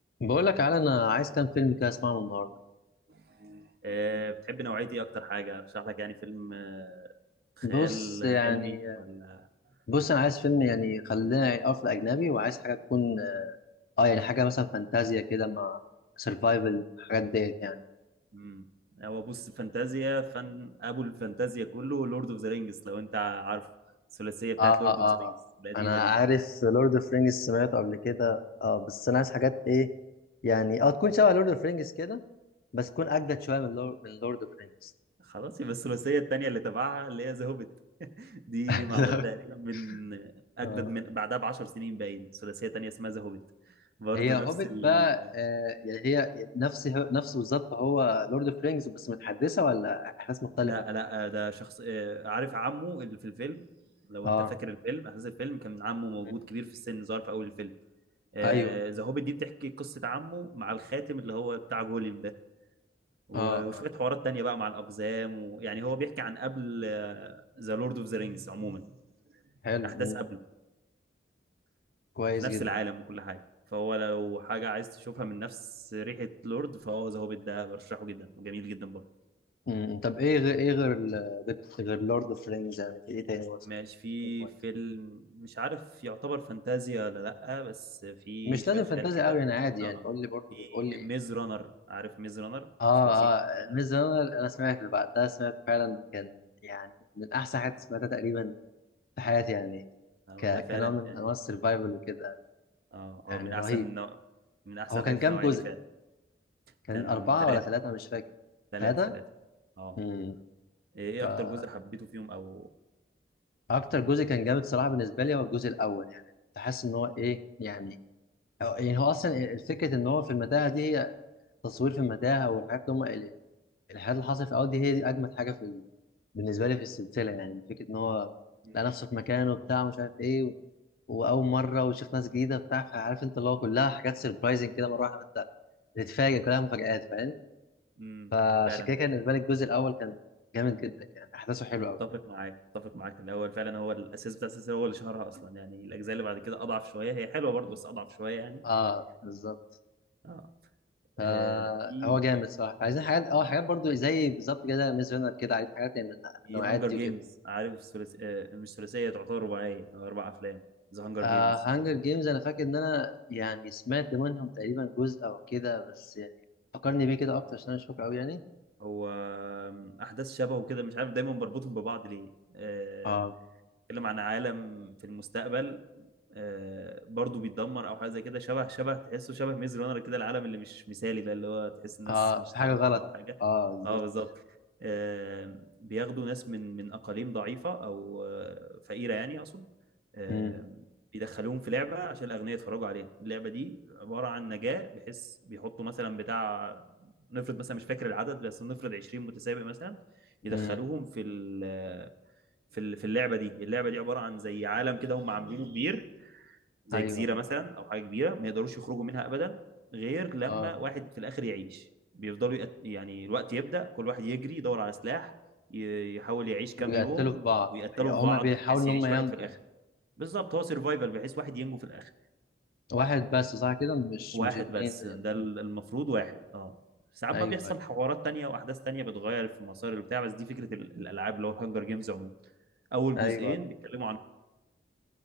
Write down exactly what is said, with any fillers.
بقول لك تعالى، انا عايز كام فيلم كده اسمعهم النهارده. آه، بتحب نوعية ايه اكتر حاجة ارشح لك؟ يعني فيلم آه، بص خيال يعني علمي ولا؟ بص انا عايز فيلم، يعني خلينا اه في الاجنبي، وعايز حاجه تكون اه يعني حاجه مثلا فانتازيا كده مع سرفايفل، حاجات ديت يعني. مم. هو بص، فانتازيا فن ابو الفانتازيا كله لورد اوف ذا رينجز، لو انت عارف الثلاثية اه بتاعت لورد اوف ذا اه رينجز القديمة انا دي. عارف لورد اوف رينجز، سمعته قبل كده. اه بس انا عايز حاجات ايه، يعني اه تكون شبه لورد اوف رينجز كده، بس تكون اجدد شويه من لورد من لورد اوف رينجز. خلاص، يبقى الثلاثية التانية اللي تبعها اللي هي ذا هوبيت. دي معمولة تقريبا من اجدد، من اه بعدها ب عشر سنين باين ثلاثية تانية اسمها ذا هوبيت. برضه هي نفس هوبيت ال بقى، آه يعني هي نفس نفس بالظبط هو لورد اوف رينجز، بس متحدثه ولا احداث لا مختلفه؟ لا، ده شخص آه، عارف عمه اللي في الفيلم. لو انت فاكر اه الفيلم، احداث الفيلم كان عمه موجود كبير في السن، ظهر في اول الفيلم. ايوه ذا هوبيت دي بتحكي قصة عمه مع الخاتم اللي هو بتاع جوليم ده، و- اه وشوية حوارات تانية بقى مع الأقزام، ويعني هو بيحكي عن قبل ذا لورد اوف ذا رينجز عموما، حلو. أحداث مم. قبله، وفي كويس نفس جدا. العالم وكل حاجة. فهو لو حاجة عايز تشوفها من نفس ريحة لورد، فهو ذا هوبيت ده برشحه جدا وجميل جدا برضه. مم. طب ايه غير ايه غير ال- غير غير لورد اوف رينجز، يعني في ايه تاني مثلا؟ ماشي، في كويس. فيلم مش عارف يعتبر فانتازيا ولا لأ، بس في مش شوية لازم خيال فانتازيا قوي، كده. انا عادي يعني، اه، قول لي برضو، قول في لي. ميز رانر، عارف ميز رانر اه ثلاثي؟ اه ميز رانر، انا سمعت اللي بعدها، سمعت فعلا كان يعني من احسن حاجات سمعتها تقريبا في حياتي يعني. هو ده ك... كنوع فعلا من انواع يعني. السرفايفل وكده. اه، هو من يعني أحسن رهيب. نوع، من أحسن هو كان الحاجات في كام النوعية دي جزء؟ فعلا. كان كان أربعة ولا ثلاثة. ثلاثة؟ مش فاكر. ثلاثة ثلاثة؟ ثلاثة. اه. امم ايه أكتر جزء حبيته فيهم أو؟ اكتر جزء كان جامد صراحه بالنسبه لي هو الجزء الاول، يعني كنت حاسس ان هو ايه يعني. أو- يعني هو اصلا فكره ان هو في المتاهه دي، هي تصوير في المتاهه، والحاجات اللي هم ال- الحاجات اللي حصلت في الاول دي، هي دي اجمد حاجه في ال... بالنسبه لي في السلسله، يعني فكره ان هو لقى نفسه في مكانه وبتاع مش عارف ايه و... واول مره وشوف ناس جديده بتاع، عارف انت اللي هو كلها حاجات سربرايزنج كده، مره واحده انت بتتفاجئ، كلها مفاجآت، فاهم؟ امم فعشان كده فعلا. كان بالنسبه لي الجزء الاول كان جامد جدا، يعني احداثه حلوه قوي. اتفق معاك، اتفق معاك. الاول فعلا هو الاساس بتاع السلسله، هو اللي شهرها اصلا. يعني الاجزاء اللي بعد كده اضعف شويه، هي حلوه برضه بس اضعف شويه يعني. اه بالظبط. اه. آه، فهو في جامد صراحه، عايزين حاجات اه حاجات برضو زي بالظبط كده، ميز رينر كده، عايزين حاجات من من في النوعيات هانجر دي وكده. جيمز، عارف الثلاث آه مش ثلاثيه، تعتبر رباعيه او اربع افلام. ذا هانجر آه جيمز. هانجر جيمز، انا فاكر ان انا يعني سمعت منهم تقريبا جزء او كده، بس يعني فكرني بيه كده اكتر عشان انا مش فاكر قوي يعني. هو احداث شبهه كده، مش عارف دايما بربطهم ببعض ليه. آه، اه اتكلم عن عالم في المستقبل، آه برضه بيتدمر او حاجه زي كده، شبه شبه تحسه شبه ميز رانر كده، العالم اللي مش مثالي ده، اللي هو تحس الناس اه مش في حاجه تمام او غلط، حاجه. اه اه بالظبط. بالظبط. آه بياخدوا ناس من من اقاليم ضعيفه او آه فقيره يعني اقصد. آه امم بيدخلوهم في لعبه عشان الاغنياء يتفرجوا عليها. اللعبه دي عباره عن نجاه، بحيث بيحطوا مثلا بتاع، نفرض مثلا مش فاكر العدد، بس نفرض عشرين متسابق مثلا، امم يدخلوهم في ال في ال- في اللعبه دي. اللعبه دي عباره عن زي عالم كده هم عاملينه كبير، زي جزيره ايوه مثلا او حاجه كبيره، ما يقدروش يخرجوا منها ابدا غير لما اه واحد في الاخر يعيش. بيفضلوا يقت... يعني الوقت يبدا كل واحد يجري يدور على سلاح، ي- يحاول يعيش كام ويقتلوا في يوم بعض، ويقتلوا في هما بعض بيحاولوا بحيث ان هم يعيش واحد في الاخر. ين... بالظبط، هو سرفايفل بحيث واحد ينجو في الاخر. واحد بس صح كده، مش مش واحد اتنين؟ بس، ده ال- المفروض واحد. اه، ساعات بقى ايوه بيحصل ايوه. حوارات تانية واحداث تانية بتغير في مسار البتاع، بس دي فكره ال- الالعاب اللي هو هانجر جيمز عموما. اول ايوه جزئين بيتكلموا عن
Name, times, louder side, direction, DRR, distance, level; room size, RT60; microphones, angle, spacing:
voice 1, 0.2-2.5 7.6-9.0 9.9-13.6 14.0-15.8 16.2-17.8 24.6-25.3 25.7-29.9 30.4-32.2 32.7-34.9 38.7-39.2 39.9-40.0 40.6-40.9 44.2-50.7 54.2-54.5 58.4-58.7 63.3-63.8 69.6-70.2 72.2-72.7 79.7-83.6 84.4-84.5 88.4-91.1 92.8-96.9 97.2-98.5 99.2-99.9 100.4-102.4 103.3-103.9 104.9-105.6 106.9-108.2 108.8-109.1 110.0-110.4 111.2-111.7 113.7-116.2 116.6-118.0 118.6-121.1 121.6-123.3 123.9-125.8 126.3-127.6 127.9-128.3 128.7-130.5 131.1-135.5 136.0-137.3 138.3-140.2 140.5-142.0 148.6-149.6 151.2-157.0 161.2-166.3 166.8-168.4 173.0-173.3 182.1-183.0 183.4-184.0 190.3-190.6 200.5-200.8 206.9-207.2 210.4-210.7 216.9-217.7 218.0-219.3 222.9-224.5 224.8-224.9 227.3-227.5 233.2-233.5, left 4 dB, 55° left, 13 dB, 0.4 m, -28 dB
voice 2, 3.1-7.1 7.6-9.5 18.3-18.6 19.0-23.7 24.2-25.3 25.6-26.1 35.2-37.7 38.0-43.4 44.0-45.3 50.6-53.7 54.1-54.4 54.6-57.7 58.3-62.3 63.3-68.9 69.8-70.4 72.4-73.4 73.7-79.0 83.7-89.4 89.8-90.0 90.5-92.7 93.0-93.1 93.6-93.7 100.3-101.3 102.9-104.1 104.7-105.8 106.9-107.6 108.7-109.2 109.8-110.0 110.9-112.7 128.6-128.7 138.0-138.3 138.7-139.1 141.8-148.6 150.2-150.4 151.2-152.2 153.3-153.5 156.5-160.6 160.9-161.5 168.8-173.2 173.9-183.2 183.8-184.3 184.8-189.7 190.1-190.7 191.1-200.0 200.4-202.1 202.7-206.6 206.9-209.6 209.9-211.9 212.1-215.3 215.7-219.5 220.2-222.1 224.3-226.7 227.2-232.3 232.9-234.2, right 3 dB, 60° right, 10 dB, 0.5 m, -35 dB
15.5 x 5.5 x 4.0 m, 1.0 s
head